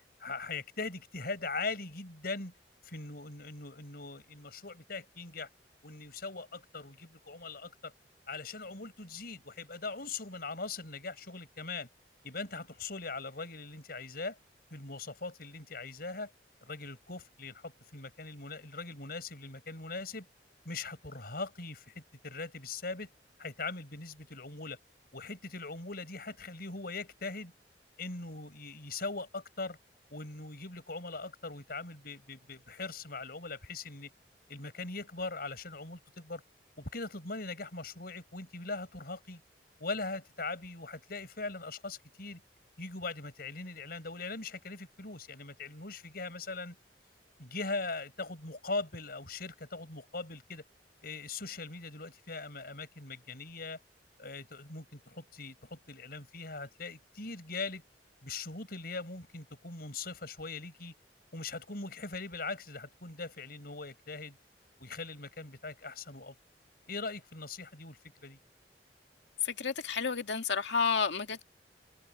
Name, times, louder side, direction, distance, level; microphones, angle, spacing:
voice 1, 0.2-2.5 2.8-5.5 5.8-7.9 8.3-11.9 12.2-14.4 14.7-16.3 16.7-20.3 20.6-23.1 23.4-24.8 25.1-27.5 28.0-29.8 30.1-34.1 34.5-36.4 36.8-39.4 39.8-42.4 42.8-46.8 47.4-50.6 51.0-53.8 54.2-57.8 58.2-60.9 61.3-64.4 64.8-66.3 66.9-68.4, left 3 dB, 60° left, 6.1 m, -41 dB
voice 2, 69.4-71.4, left 5 dB, 80° left, 2.1 m, -31 dB
head